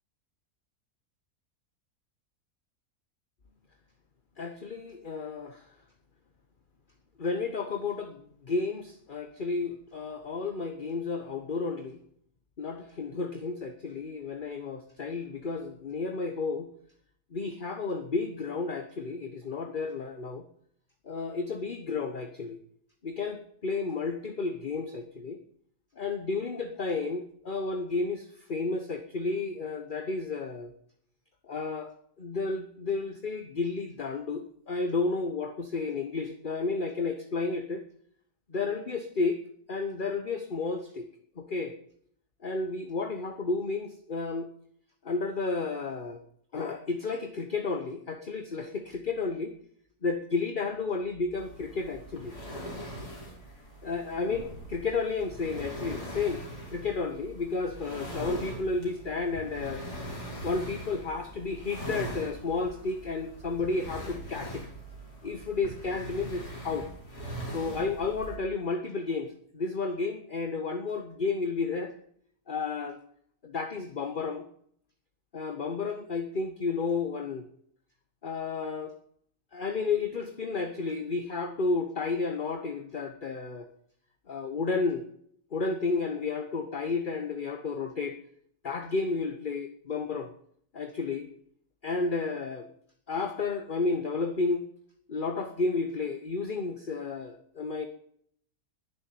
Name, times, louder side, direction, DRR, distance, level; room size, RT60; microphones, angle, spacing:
voice 1, 4.4-5.6 7.2-8.2 8.4-12.0 12.6-16.7 17.3-20.4 21.0-22.6 23.0-25.4 26.0-30.7 31.5-31.9 32.2-37.8 38.5-39.4 39.7-41.1 41.4-41.7 42.4-44.5 45.0-46.2 46.5-49.5 50.0-52.3 53.8-56.4 56.7-59.8 60.4-64.6 65.2-66.9 67.5-71.9 72.5-73.0 73.4-74.4 75.3-77.4 78.2-78.9 79.5-83.7 84.3-85.0 85.5-88.2 88.6-90.3 90.7-91.3 91.8-92.7 93.1-94.6 95.1-97.8, left 4 dB, 35° left, 6 dB, 1.2 m, -32 dB
Chair sliding, 51.4-68.4, right 1 dB, 75° left, 5.2 m, -41 dB
20.5 x 7.3 x 9.1 m, 0.67 s
omnidirectional pair, 1.7 m